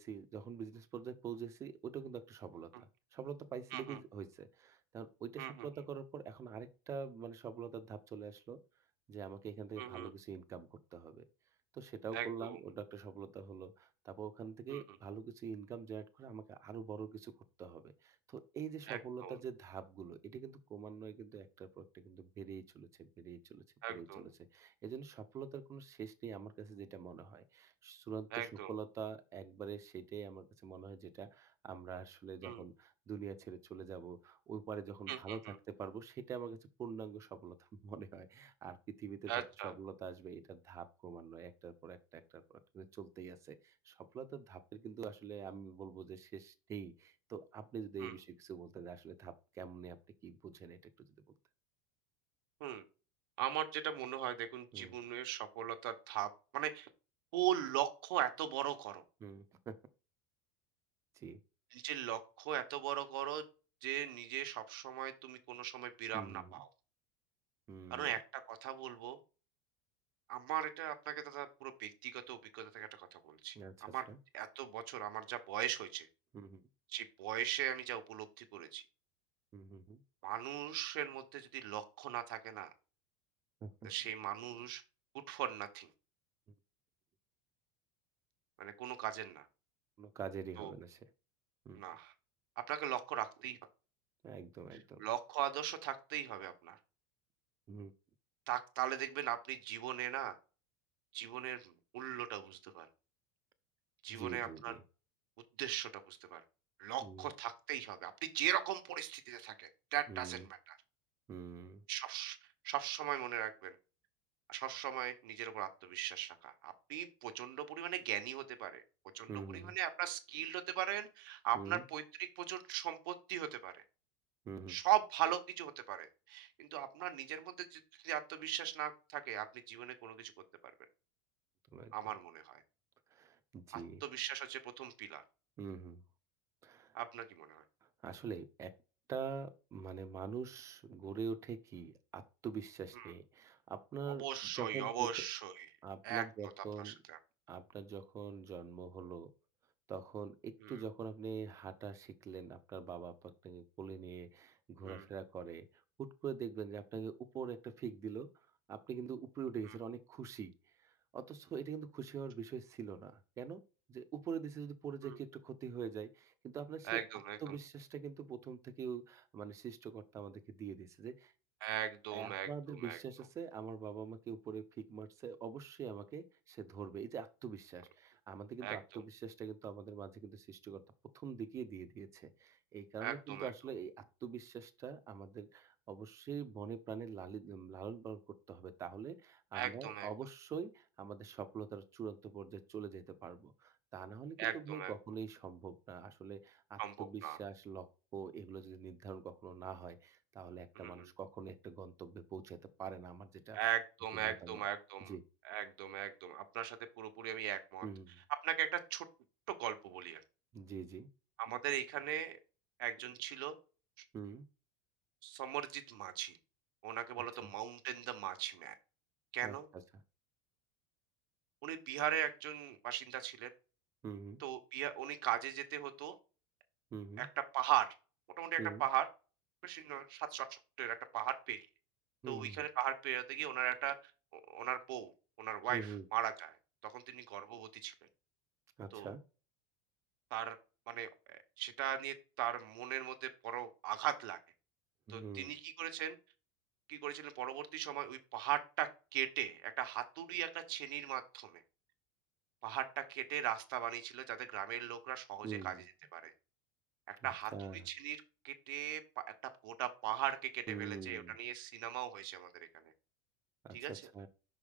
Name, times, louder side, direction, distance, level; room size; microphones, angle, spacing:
voice 1, 0.0-8.6 9.1-11.3 11.7-17.3 17.6-23.6 23.9-35.4 35.7-50.0 50.2-51.1 54.7-55.0 59.2-59.8 61.1-61.4 66.1-66.5 67.7-68.1 73.6-74.2 76.3-76.6 79.5-80.0 83.6-83.9 90.0-91.0 91.7-91.8 94.2-95.0 97.7-97.9 104.1-104.8 107.0-107.3 110.1-110.5 111.3-111.8 119.3-119.7 121.5-121.8 124.5-124.8 131.7-131.9 133.1-134.0 135.6-136.0 136.6-136.9 137.8-138.7 139.1-144.3 144.6-145.1 145.8-147.0 147.5-149.3 149.9-155.7 156.0-158.3 158.7-160.5 160.8-163.6 163.9-167.0 167.4-171.3 172.1-180.8 181.1-197.9 198.1-203.6 204.1-204.6 205.1-205.2 207.8-208.2 210.5-211.1 214.1-214.5 217.4-217.5 219.4-219.6 224.0-224.4 226.9-227.3 228.6-228.8 232.2-232.6 235.7-236.1 238.8-239.2 245.1-245.6 255.4-255.8 257.2-257.9 260.7-261.4 263.6-264.3, right 7 dB, 25° right, 0.7 m, -46 dB
voice 2, 9.8-10.1 12.1-12.6 14.7-14.8 18.9-19.3 23.8-24.2 28.3-28.7 32.4-32.6 35.1-35.5 39.3-39.7 48.0-48.1 52.6-52.8 53.4-56.9 57.3-59.0 61.7-63.4 63.8-66.7 67.9-69.2 70.3-73.6 73.9-74.0 74.3-76.1 76.9-78.8 80.2-82.7 83.8-84.8 85.3-85.9 88.6-89.5 90.6-90.7 91.7-92.1 92.7-93.6 95.0-96.8 98.5-100.4 101.1-102.9 104.0-104.7 105.6-106.4 106.8-110.8 111.9-112.4 112.6-113.7 114.5-118.8 119.1-122.0 122.4-123.8 124.7-130.3 131.9-132.6 133.7-135.2 136.9-137.6 143.0-143.1 144.2-145.6 146.0-146.2 146.8-147.2 150.6-150.8 154.8-155.0 165.0-165.2 166.9-167.4 171.6-172.5 172.8-173.0 178.6-178.8 183.0-183.5 189.5-190.1 194.4-194.9 196.8-197.4 200.7-201.1 203.5-205.1 205.4-207.9 208.4-209.1 209.5-210.2 211.4-212.4 212.8-213.5 215.2-216.4 216.8-218.7 219.3-219.7 221.6-223.5 224.4-226.2 227.2-227.3 227.5-227.9 228.4-229.1 229.6-231.7 232.3-233.9 234.5-235.1 235.4-236.5 236.8-237.9 238.9-239.1 240.3-240.6 240.9-244.4 245.1-246.2 246.9-251.6 252.6-255.7 256.1-256.3 257.1-257.5 257.9-258.2 258.4-259.0 259.6-262.7 263.7-263.9, right 12 dB, 80° right, 1.0 m, -39 dB
5.7 x 4.9 x 3.6 m
supercardioid pair, 150°, 11 cm